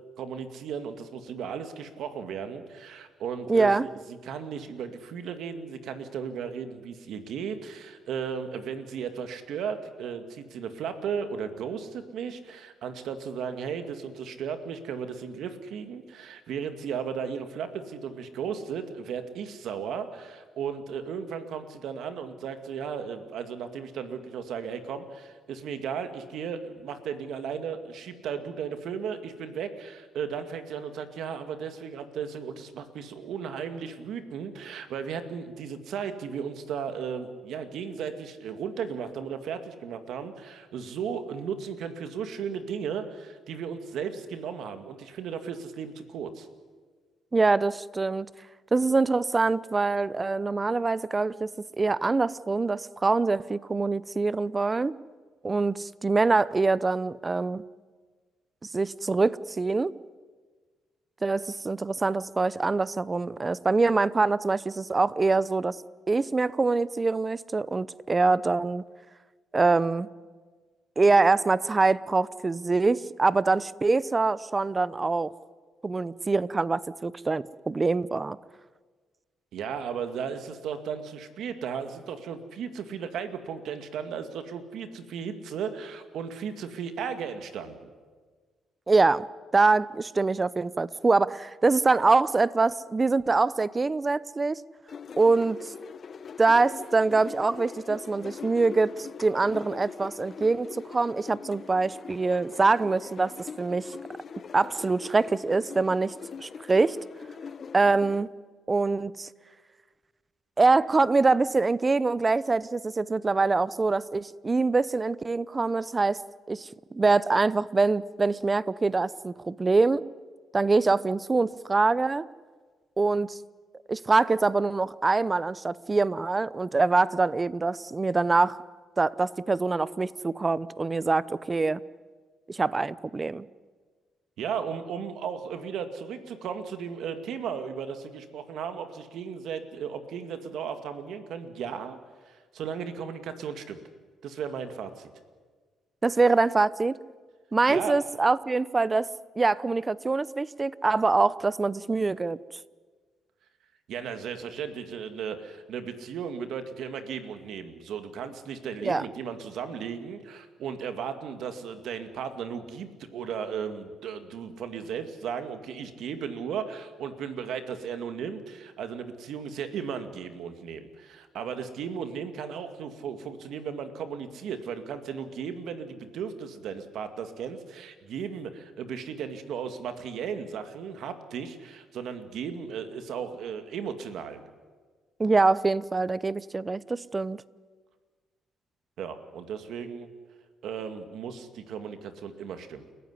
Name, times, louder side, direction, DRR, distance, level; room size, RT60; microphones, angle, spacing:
voice 1, 0.2-3.9 4.2-46.5 79.5-87.9 134.4-142.0 142.3-143.8 144.2-145.1 147.7-148.0 153.9-184.4 189.0-190.1 190.6-192.8, right 7 dB, 75° right, 8 dB, 2.3 m, -35 dB
voice 2, 3.5-3.9 47.3-48.3 48.7-51.5 51.8-55.0 55.4-57.6 58.6-59.9 61.2-65.8 66.1-68.8 69.5-70.1 71.0-75.3 75.8-78.4 88.9-89.3 89.5-94.6 95.2-95.7 96.4-103.3 103.6-103.9 104.5-107.0 107.7-108.3 108.7-109.3 110.6-116.2 116.5-120.1 120.5-122.3 123.0-123.4 123.9-128.6 129.0-131.8 132.5-133.4 146.0-147.0 147.5-149.1 149.4-152.4 158.8-159.0 185.2-187.4, right 3 dB, 25° right, 19 dB, 0.7 m, -24 dB
sound 1, 94.9-108.2, left 6 dB, 50° left, 1.0 m, -42 dB
29.5 x 15.0 x 9.8 m, 1.5 s
cardioid pair, 90°, 0 cm